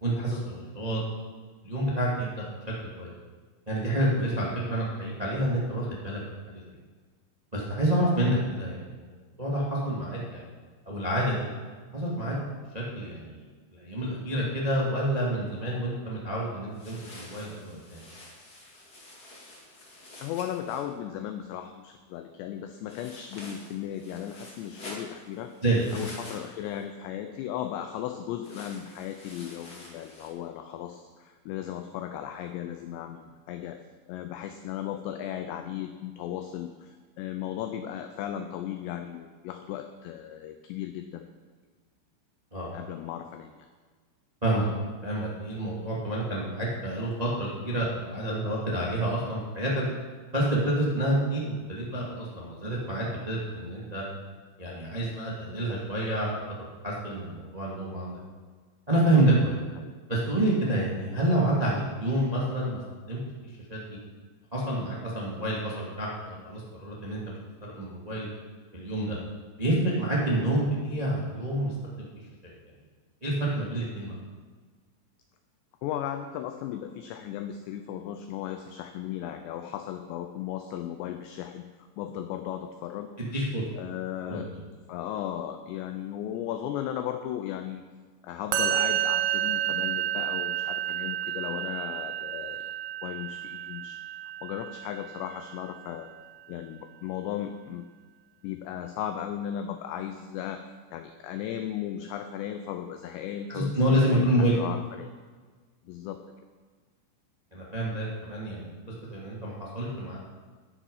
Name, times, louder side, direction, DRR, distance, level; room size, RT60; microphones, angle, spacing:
voice 1, 0.0-1.0 1.6-2.5 3.0-3.1 3.7-6.2 6.5-6.8 7.5-10.5 10.8-11.5 11.9-12.3 12.7-13.4 13.7-18.0 25.6-25.8 42.5-42.7 44.4-44.6 45.0-49.8 50.3-54.0 54.6-56.3 56.8-58.2 58.9-59.6 60.1-62.8 63.1-63.2 63.7-63.8 64.5-67.3 67.6-68.3 68.7-69.2 69.6-72.0 72.4-72.5 73.2-74.1 83.2-83.6 84.3-84.6 103.5-104.7 107.5-108.7 109.1-110.2, right 1 dB, 55° right, -5 dB, 0.4 m, -28 dB
sound 1, 16.7-20.8 22.9-26.8 28.4-30.3, left 1 dB, 45° left, 1.2 m, -47 dB
voice 2, 20.2-25.5 25.9-41.3 42.7-43.7 59.7-59.9 75.8-81.6 82.0-83.1 83.8-84.5 84.9-87.8 88.2-92.7 93.0-94.0 94.4-96.1 96.5-97.8 98.4-100.6 100.9-105.1 105.9-106.2, left 10 dB, 85° left, 8 dB, 2.5 m, -36 dB
Musical instrument, 88.5-95.8, right 11 dB, 75° right, 2.9 m, -31 dB
13.5 x 10.0 x 5.6 m, 1.4 s
omnidirectional pair, 5.8 m